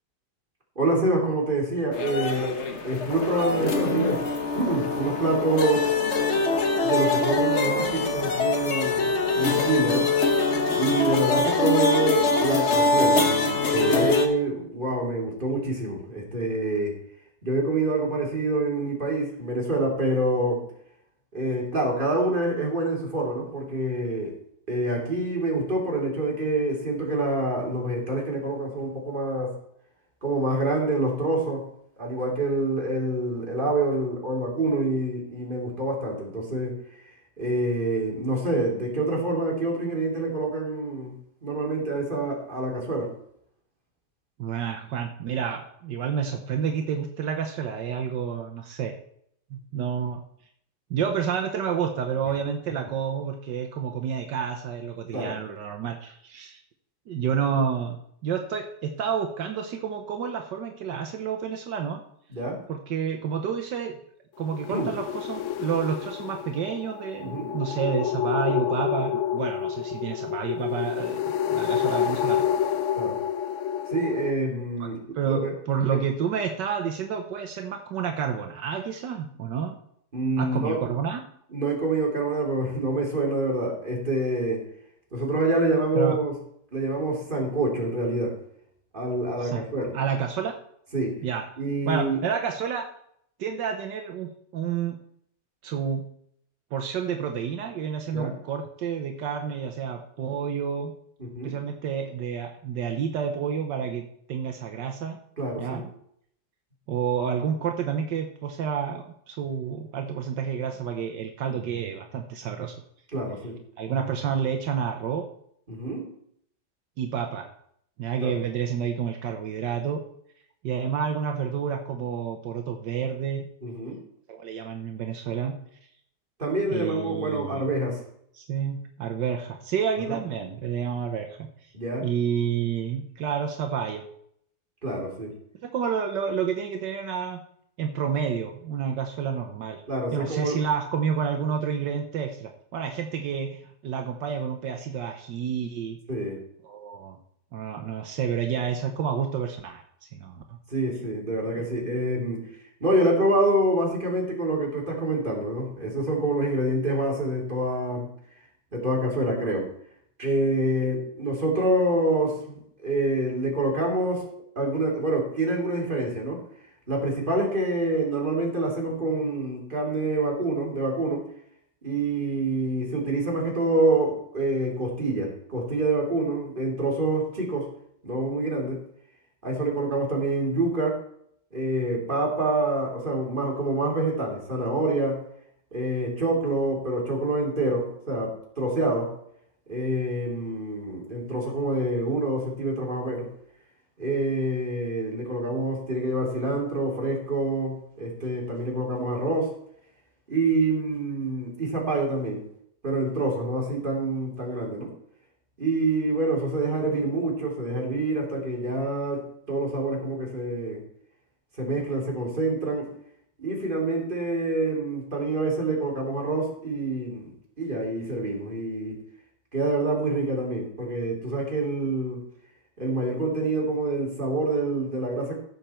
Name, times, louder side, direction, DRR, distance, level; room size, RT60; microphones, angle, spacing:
voice 1, 0.7-2.5 2.8-4.2 4.5-5.9 6.8-9.1 9.4-10.1 10.7-17.0 17.4-20.6 21.3-24.3 24.7-29.5 30.2-31.7 32.0-36.8 37.4-41.1 41.4-43.1 55.1-55.4 62.3-62.6 64.7-64.9 67.2-67.5 72.9-73.2 73.9-75.5 75.9-76.0 80.1-80.8 81.5-84.6 85.1-86.3 86.7-88.3 88.9-89.9 90.9-91.2 91.6-92.2 98.1-98.4 101.2-101.5 105.4-105.8 113.1-113.6 115.7-116.1 118.2-118.4 123.6-124.0 126.4-128.0 130.1-130.2 131.7-132.1 134.8-135.3 139.9-140.6 146.1-146.4 150.7-152.5 152.8-158.1 158.7-159.7 160.2-164.3 164.5-166.4 166.9-171.3 171.8-177.7 178.0-178.8 179.4-181.0 181.5-185.2 185.7-189.1 189.7-193.3 194.0-199.5 200.3-202.5 202.8-204.9 205.6-210.8 211.6-212.9 213.4-217.3 217.6-219.0 219.5-222.2 222.8-225.3, right 2 dB, 25° right, -2 dB, 3.3 m, -26 dB
sound 1, 1.9-14.3, left 3 dB, 45° left, 1.2 m, -24 dB
voice 2, 44.4-48.9 49.5-50.2 50.9-56.6 57.1-58.0 58.2-62.0 62.7-64.0 64.4-71.2 71.5-72.5 74.8-74.9 75.1-79.8 80.4-81.2 85.9-86.2 89.4-89.6 89.9-90.5 91.2-91.4 91.9-92.9 93.4-95.0 95.6-96.0 96.7-100.9 101.4-104.0 104.3-105.2 105.6-105.9 106.9-112.8 113.8-115.2 117.0-117.5 118.0-120.0 120.6-123.5 124.3-125.6 126.7-127.6 128.4-131.5 132.0-134.0 135.6-137.4 137.8-139.8 140.1-146.0 146.6-147.2 147.5-149.8 150.1-150.6, right 7 dB, 80° right, 4 dB, 1.5 m, -29 dB
sound 2, 64.4-74.3, left 10 dB, 65° left, 0.7 m, -28 dB
15.0 x 6.8 x 4.4 m, 0.69 s
omnidirectional pair, 1.9 m